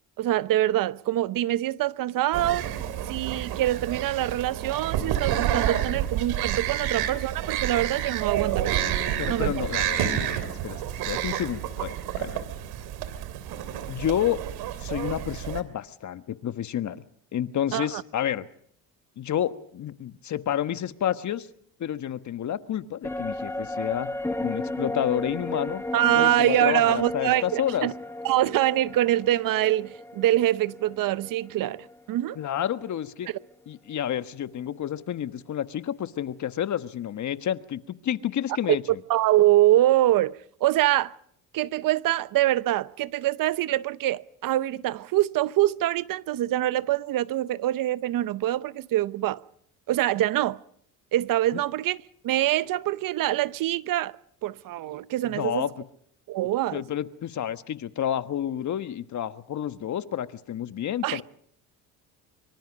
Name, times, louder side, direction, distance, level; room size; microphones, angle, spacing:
voice 1, 0.2-2.7 3.1-8.8 9.3-9.7 17.7-18.0 25.9-27.9 28.2-32.4 38.7-38.8 39.1-41.1 41.5-49.4 49.9-50.6 51.1-52.0 52.2-54.2 54.4-55.7 56.3-56.8 61.0-61.2, right 14 dB, 60° right, 0.8 m, -24 dB
sound 1, 2.3-15.6, right 11 dB, 75° right, 2.9 m, -29 dB
voice 2, 9.1-12.5 13.9-14.4 14.8-17.0 17.3-18.5 19.2-21.5 21.8-25.8 26.1-27.9 32.3-33.3 33.7-39.0 51.5-51.6 55.2-55.7 56.7-61.2, left 10 dB, 50° left, 1.4 m, -30 dB
sound 2, 23.0-32.6 32.9-33.0, left 2 dB, 5° left, 1.1 m, -34 dB
24.5 x 24.5 x 5.2 m
supercardioid pair, 80°, 38 cm